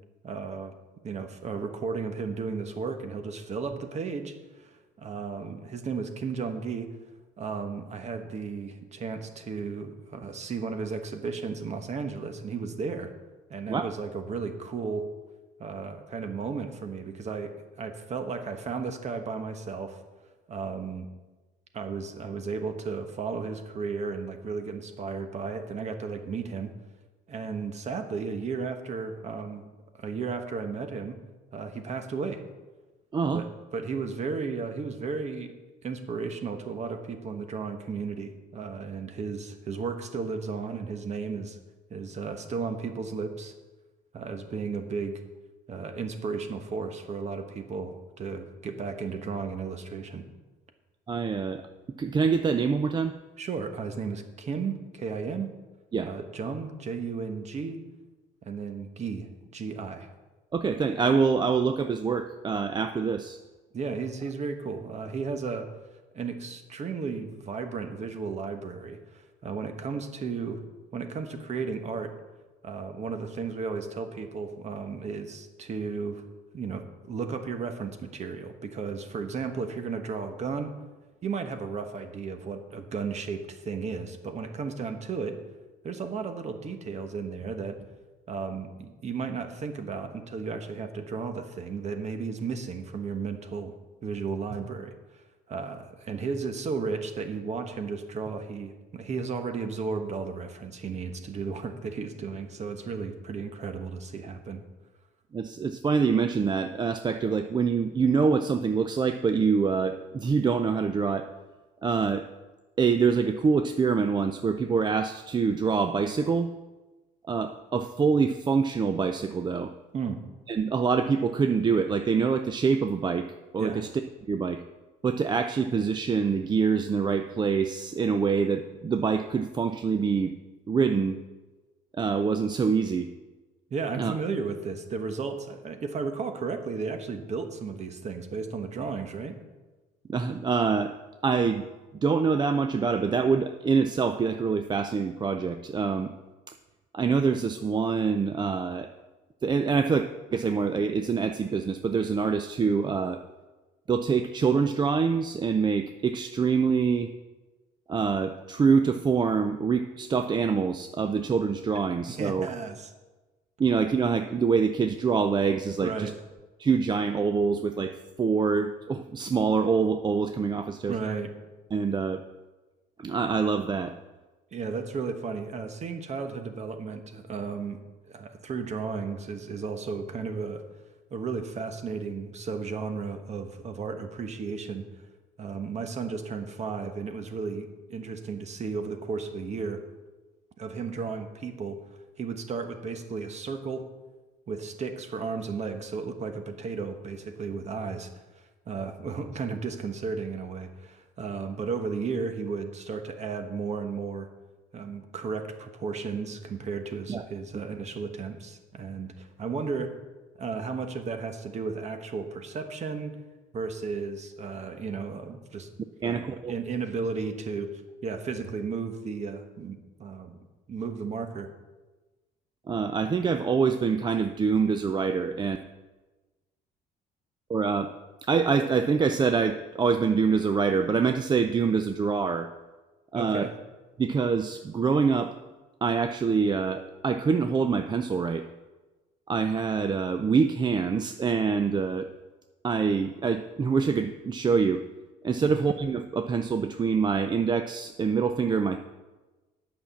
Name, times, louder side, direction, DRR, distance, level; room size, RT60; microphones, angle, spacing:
voice 1, 0.2-0.7 1.0-6.9 7.4-13.1 13.5-15.1 15.6-20.0 20.5-21.1 21.7-26.7 27.3-29.7 29.9-31.2 31.5-32.4 33.3-35.5 35.8-41.6 41.9-43.5 44.1-45.2 45.7-50.2 53.4-55.5 56.0-57.8 58.4-60.1 63.7-65.7 66.1-70.6 70.9-72.1 72.6-76.2 76.5-80.7 81.2-85.4 85.8-87.9 88.3-93.7 94.0-94.9 95.5-104.6 119.9-120.2 123.6-123.8 133.7-139.4 162.1-162.9 165.8-166.1 170.9-171.3 174.5-177.8 178.1-180.6 181.1-184.8 185.4-189.8 190.6-191.8 192.2-193.9 194.5-198.1 198.4-204.3 204.7-210.0 210.4-213.2 213.5-215.7 216.0-220.4 220.7-221.5 233.1-233.5 245.4-245.5, right 5 dB, 40° right, 7 dB, 1.2 m, -34 dB
voice 2, 33.1-33.4 51.1-51.6 52.0-53.1 55.9-56.1 60.5-63.4 105.3-111.3 111.8-112.3 112.8-116.5 117.3-119.7 120.5-123.3 123.5-123.9 124.3-124.6 125.0-130.3 130.7-131.2 132.0-133.1 134.0-134.1 140.1-140.9 141.2-141.6 141.9-146.1 146.9-148.9 149.4-153.2 153.9-157.1 157.9-162.5 163.6-166.1 166.6-171.0 171.7-172.2 173.0-173.9 207.1-207.2 216.0-216.6 222.7-225.6 227.5-227.9 228.3-232.5 233.1-233.4 234.0-235.3 235.8-238.4 239.3-242.1 242.6-244.8 245.2-248.8, right 5 dB, 25° right, 8 dB, 0.4 m, -25 dB
8.9 x 5.9 x 7.0 m, 1.2 s
cardioid pair, 110°, 17 cm